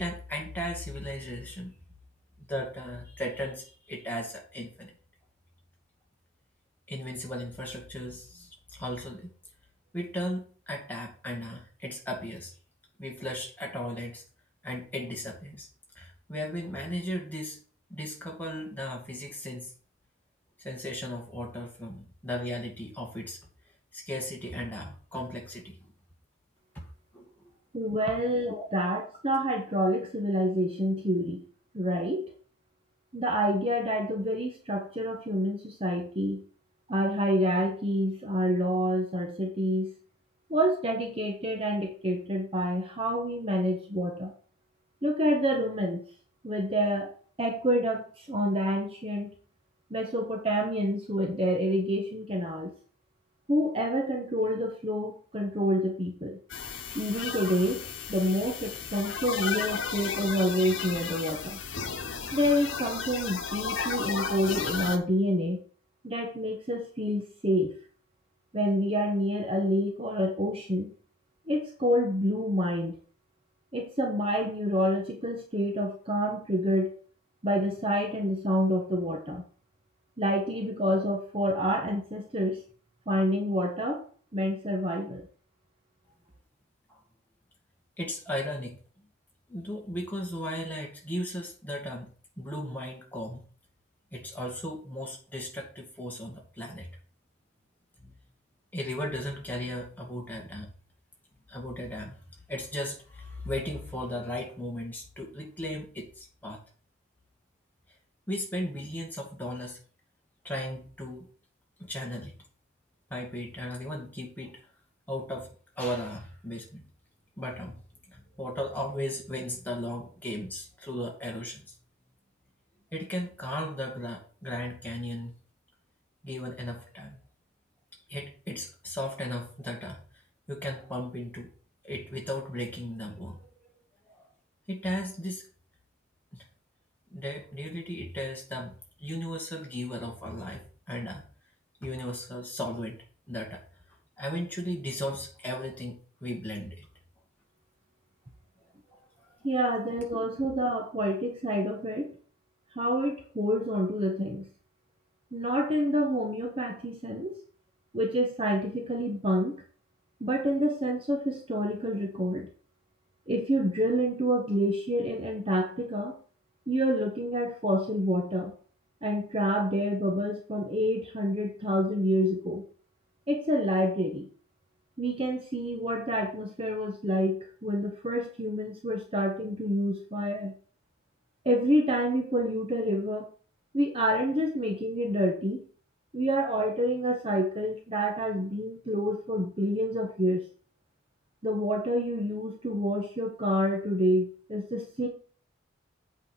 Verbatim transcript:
an entire civilization that uh, threatens it as uh, infinite. Invincible infrastructures also there. We turn a tap and uh, it appears. We flush a toilets and it disappears. We have been managed this decouple the physics sense, sensation of water from the reality of its scarcity and uh, complexity. Well, that's the hydraulic civilization theory, right? The idea that the very structure of human society, our hierarchies, our laws, our cities, was dedicated and dictated by how we managed water. Look at the Romans with their aqueducts on the ancient Mesopotamians with their irrigation canals. Whoever controlled the flow controlled the people. Even today, the most expensive real estate is always near the water. There is something deeply encoded in our D N A that makes us feel safe when we are near a lake or an ocean. It's called blue mind. It's a mild neurological state of calm triggered by the sight and the sound of the water. Likely because of for our ancestors, finding water meant survival. It's ironic, though, because while it gives us that um, blue mind calm, it's also most destructive force on the planet. A river doesn't carry a, about a dam, about a dam. It's just waiting for the right moments to reclaim its path. We spend billions of dollars trying to channel it, pipe it, and even keep it out of our uh, basement. But um, water always wins the long games through the erosions. It can carve the gra- Grand Canyon given enough time. Yet it's soft enough that uh, you can pump into it without breaking the bone. It has this du- duality, it is the universal giver of our life and a universal solvent that uh, eventually dissolves everything we blend it. Yeah, there's also the poetic side of it, how it holds on to the things. Not in the homeopathy sense, which is scientifically bunk, but in the sense of historical record. If you drill into a glacier in Antarctica, you are looking at fossil water and trapped air bubbles from eight hundred thousand years ago. It's a library. We can see what the atmosphere was like when the first humans were starting to use fire. Every time we pollute a river, we aren't just making it dirty, we are altering a cycle that has been closed for billions of years. The water you use to wash your car today is the same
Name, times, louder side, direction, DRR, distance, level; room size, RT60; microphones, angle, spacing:
voice 1, 0.0-1.7 2.5-4.9 6.9-9.3 9.9-12.5 13.0-14.2 14.6-15.7 16.0-17.6 17.9-19.7 20.6-23.4 23.9-25.8 26.7-26.9 27.1-27.3 28.4-28.6 86.9-87.0 88.0-88.8 89.5-93.5 94.1-96.9 98.0-98.1 98.7-100.7 101.5-102.2 102.5-106.6 108.3-109.8 110.4-111.3 111.8-112.4 113.1-114.6 115.1-115.5 115.8-116.9 117.4-117.8 118.1-121.7 122.9-125.3 126.2-127.2 128.1-130.0 130.5-131.5 131.8-133.5 134.0-134.3 134.7-135.4 136.3-136.4 137.1-141.3 141.8-143.6 144.2-146.9 148.9-149.0, left 1 dB, 10° left, -1 dB, 2.3 m, -36 dB
voice 2, 27.7-31.4 31.7-32.3 33.1-36.4 36.9-39.9 40.5-44.3 45.0-46.0 46.4-47.1 47.4-49.3 49.9-52.7 53.5-56.4 56.9-57.8 58.1-61.6 62.3-65.6 66.0-67.7 68.5-70.9 71.5-72.9 73.7-76.9 77.4-79.4 80.2-82.6 83.1-84.0 84.3-85.3 149.4-152.1 152.7-154.5 155.3-157.3 157.9-159.6 160.2-162.5 163.3-166.1 166.7-168.5 169.0-172.6 173.3-174.3 175.0-180.5 181.4-183.2 183.7-185.6 186.1-190.4 191.4-195.1, equal, 30° right, 2 dB, 1.3 m, -28 dB
sound 1, 56.5-65.0, left 6 dB, 75° left, 1.2 m, -34 dB
8.2 x 5.2 x 5.8 m, 0.42 s
head